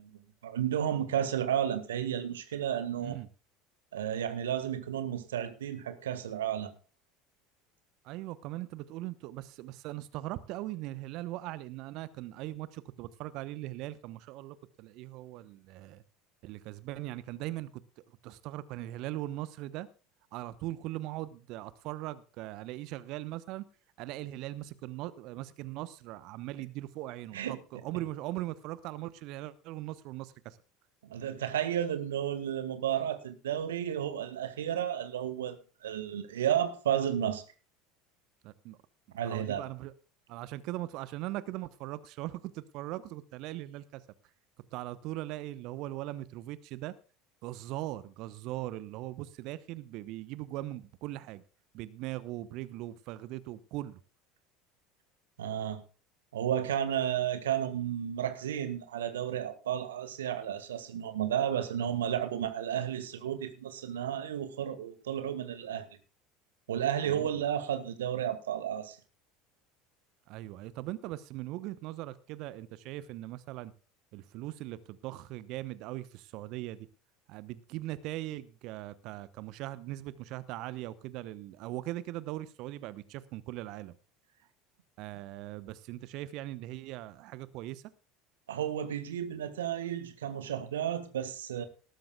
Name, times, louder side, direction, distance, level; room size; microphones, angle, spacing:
voice 1, 0.0-3.2 3.9-6.7 27.3-27.6 31.0-35.6 35.8-37.4 39.1-39.6 55.4-55.8 56.3-65.9 66.7-69.0 88.5-91.6, right 10 dB, 70° right, 1.7 m, -32 dB
voice 2, 8.0-16.0 16.4-17.7 18.2-19.9 20.3-23.6 24.0-30.6 38.4-38.8 39.1-39.9 40.3-44.0 44.7-46.9 47.4-51.4 51.7-54.0 67.1-67.3 70.3-73.7 74.1-76.8 77.3-83.9 85.0-87.8, right 16 dB, 55° right, 0.9 m, -40 dB
19.5 x 13.0 x 2.3 m
figure-of-eight pair, 70°, 0 cm